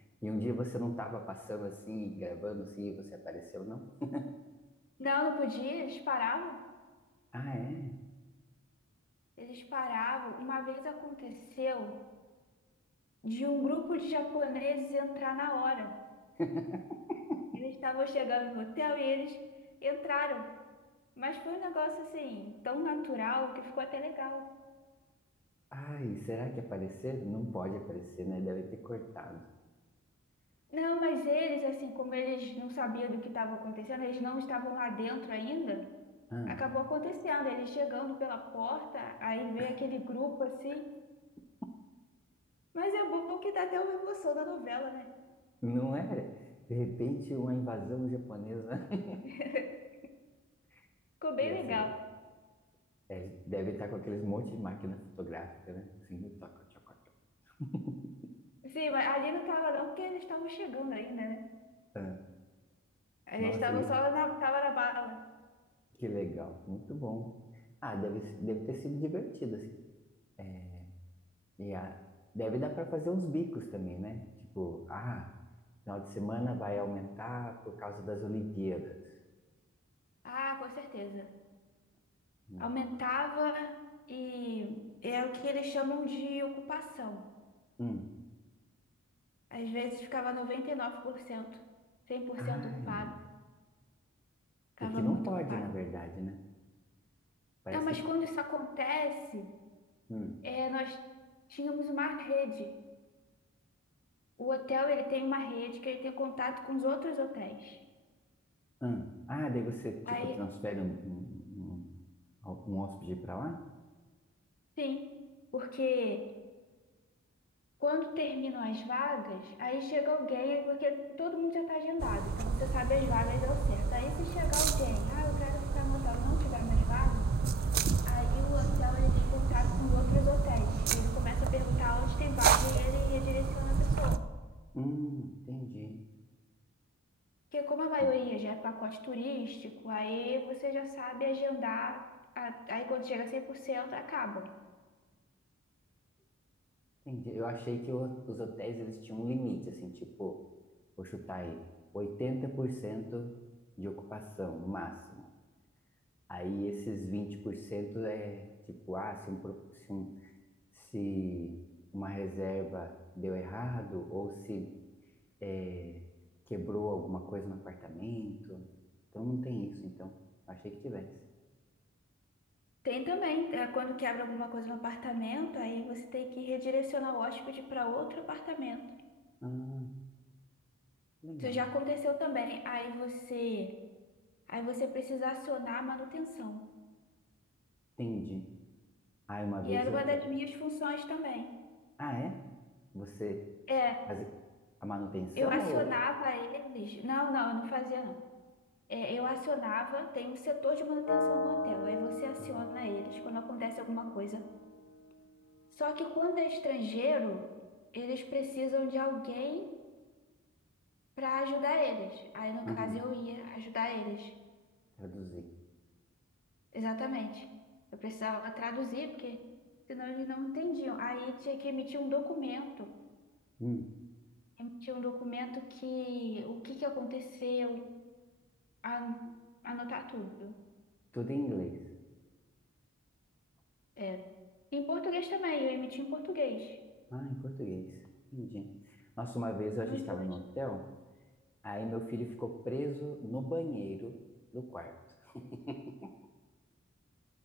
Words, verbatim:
E um dia você não estava passando assim, gravando assim, e você apareceu, não? Não, não podia, eles paravam. Ah, é? Eles paravam. Uma vez aconteceu de um grupo de japoneses entrar na hora. Eles estavam chegando no hotel e eles entraram. Mas foi um negócio assim, tão natural que ficou até legal. Ai, será que apareceram? Não pode aparecer, né? Deve ter cortado. Não, mas eles, assim, como eles não sabiam do que estava acontecendo, eles não estavam lá dentro ainda, Ah, acabou acontecendo. Eles chegando pela porta, aí veio aquele grupo assim. Mas é bom que dá até uma emoção da novela, né? não é? De repente, uma invasão japonesa. Ficou bem Ia ser. legal. É, deve estar com aqueles monte de máquina fotográfica, né? Assim, toca, toca, toca. Sim, mas ali não tava não, porque eles estavam chegando ainda, né? Ah, Eles nossa, estavam só e na, tava na bala. que legal, muito bom. Ah, deve, deve ter sido divertido, assim. É, e a- deve dar para fazer uns bicos também, né? Tipo, ah, final de semana vai aumentar por causa das Olimpíadas. Ah, com certeza. Hum. Aumentava e é o que eles chamam de ocupação. Hum. Às vezes ficava noventa e nove por cento, cem por cento Ai, ocupado. o que Ficava não muito pode, na ocupado. verdade, né? Não, Parece mas que. quando isso acontece, Hum. é, nós tínhamos uma rede. O hotel ele tem uma rede que ele tem contato com os outros hotéis. Hum. Ah, daí você, tipo, Aí, transfere um, um, um, um hóspede para lá? sim, porque quando terminam as vagas, aí chega alguém, porque todo mundo já está agendado, então você sabe as vagas ao certo. Aí se chegar alguém, ah, eu quero ficar no hotel e não tiver mais vagas, aí o hotel ele tem contato com os outros hotéis. Ele começa a perguntar onde tem vaga e ele redireciona a pessoa. Hum, entendi. Porque como a maioria já é pacote turístico, aí você já sabe agendar, a- aí quando chega a cem por cento acaba. Entendi. Eu achei que o- os hotéis eles tinham um limite, assim, tipo, vou chutar aí, oitenta por cento de ocupação, no máximo. Aí esses vinte por cento é tipo, ah, se, um, pro- se, um- se uma reserva deu errado ou se é, quebrou alguma coisa no apartamento. Então não tem isso, então. Achei que tivesse. Tem também, é, quando quebra alguma coisa no apartamento, aí você tem que redirecionar o hóspede para outro apartamento. Ah, Isso já legal. aconteceu também. Aí você, aí você precisa acionar a manutenção. Entendi. Ah, uma E vez era uma das eu. minhas funções também. Ah, é? Você É, faz a eu manutenção ou. acionava eles. Não, não, eu não fazia não. É, eu acionava, tem um setor de manutenção no hotel, aí você aciona eles quando acontece alguma coisa. Só que quando é estrangeiro, eles precisam de alguém para ajudar eles. Aí no caso eu Uhum, ia ajudar eles. traduzir. Exatamente. Eu precisava traduzir, porque senão eles não entendiam. Aí tinha que emitir um documento. Hum, Emitir um documento que o que que aconteceu, a- anotar tudo. tudo em inglês. É. Em português também, eu emiti em português. Ah, em português. Entendi. Nossa, uma vez a gente Nos estava no dois. hotel, aí meu filho ficou preso no banheiro do quarto.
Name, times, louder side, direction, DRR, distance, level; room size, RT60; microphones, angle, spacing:
voice 1, 0.2-4.4 7.3-8.1 16.4-17.6 25.7-29.4 36.3-36.6 39.6-39.7 45.6-49.2 50.7-50.8 51.4-51.9 53.1-56.5 56.9-57.0 57.6-58.3 61.9-62.2 63.4-63.9 66.0-67.4 67.8-69.7 70.4-70.9 71.6-72.0 72.3-74.2 74.5-75.3 75.9-79.2 82.5-82.7 87.8-88.1 92.4-93.1 94.8-96.4 97.7-98.0 100.1-100.4 108.8-111.9 112.4-113.6 134.7-136.0 138.0-138.1 147.1-150.4 151.0-151.6 151.9-153.3 153.8-155.3 156.3-160.3 160.7-161.6 161.9-164.7 165.4-166.0 166.5-168.7 169.1-170.2 170.5-171.1 179.4-180.0 181.2-181.6 188.0-188.5 189.3-190.1 192.0-192.4 192.9-193.5 194.1-194.3 194.8-195.9 202.4-202.5 212.7-212.9 215.0-215.5 223.6-223.9 231.1-231.8 237.1-238.1 238.3-240.9 241.6-244.2 244.5-244.9 245.2-246.1, equal, 10° left, 4 dB, 0.6 m, -38 dB
voice 2, 5.0-6.6 9.4-11.9 13.2-16.0 17.6-19.4 19.8-20.4 21.2-24.4 30.7-35.9 36.5-40.9 42.7-45.1 49.2-49.6 51.2-51.9 58.7-61.4 63.3-65.2 80.2-81.3 82.6-83.8 84.1-87.2 89.5-91.5 92.1-93.1 94.8-95.2 95.5-95.7 97.7-99.5 100.4-101.0 101.5-102.7 104.4-107.8 110.1-110.3 114.8-115.0 115.5-116.2 117.8-127.3 128.1-134.2 137.5-142.0 142.4-144.5 172.8-178.8 181.4-183.7 184.5-186.7 189.6-191.5 193.7-194.0 195.4-198.2 198.9-204.4 205.8-207.5 207.9-209.7 211.2-214.3 216.7-217.4 218.0-219.4 219.9-222.9 224.6-227.9 228.8-229.3 229.6-230.5 234.0-234.2 234.7-236.8 239.8-240.0, left 3 dB, 45° left, 8 dB, 1.0 m, -35 dB
sound 1, 122.0-134.2, right 4 dB, 45° right, 0.4 m, -30 dB
sound 2, 201.1-205.0, left 3 dB, 60° left, 0.6 m, -36 dB
18.5 x 7.7 x 4.4 m, 1.3 s
head